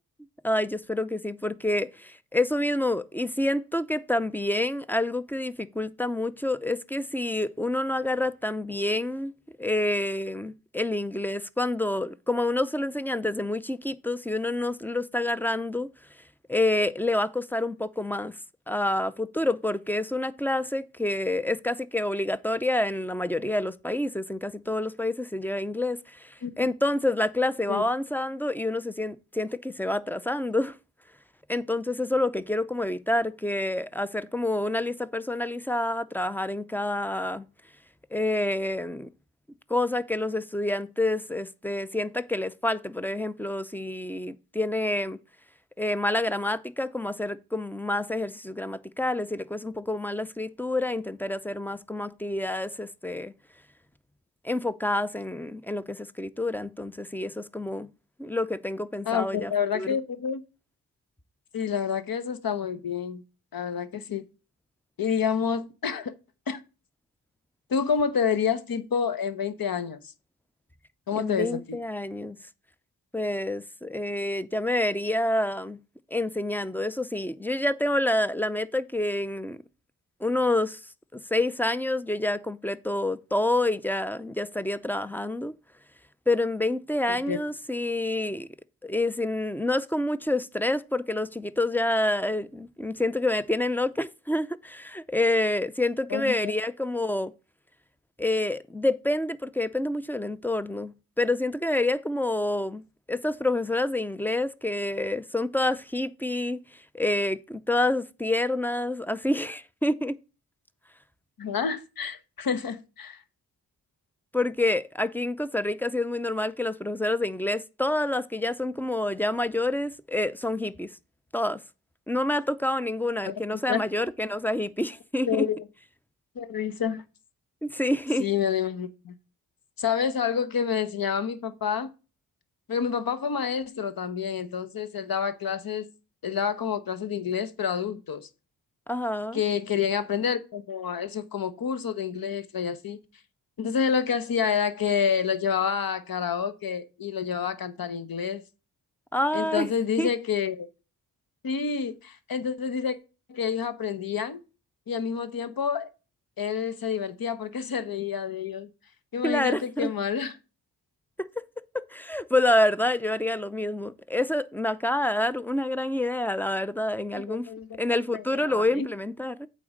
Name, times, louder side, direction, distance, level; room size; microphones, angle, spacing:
voice 1, 0.4-9.3 9.6-15.9 16.5-18.3 18.7-30.8 31.5-37.5 38.1-39.1 39.7-45.2 45.8-53.3 54.4-57.9 58.2-60.0 71.2-72.4 73.1-75.8 76.1-79.6 80.2-80.8 81.1-85.5 86.3-88.5 88.8-97.3 98.2-102.8 103.1-106.6 106.9-110.1 114.3-120.9 121.3-121.6 122.1-125.5 127.6-128.3 138.9-139.4 149.1-149.7 150.0-150.1 159.2-159.9 161.2-161.3 161.7-167.5 167.8-169.5, left 1 dB, 5° left, 0.5 m, -28 dB
voice 2, 59.0-60.4 61.5-63.2 63.5-64.3 65.0-66.1 66.5-66.6 67.7-70.0 71.1-71.8 87.1-87.4 96.1-96.3 111.4-113.2 123.2-123.8 125.3-125.6 126.4-127.0 128.2-129.1 129.8-131.9 132.7-135.9 136.2-138.3 139.3-143.0 143.6-148.4 149.3-150.7 151.4-153.0 153.3-154.4 154.9-155.9 156.4-158.7 159.1-160.3 167.3-167.7 168.1-168.9, left 7 dB, 60° left, 1.2 m, -28 dB
8.5 x 3.9 x 6.4 m
cardioid pair, 95°, 39 cm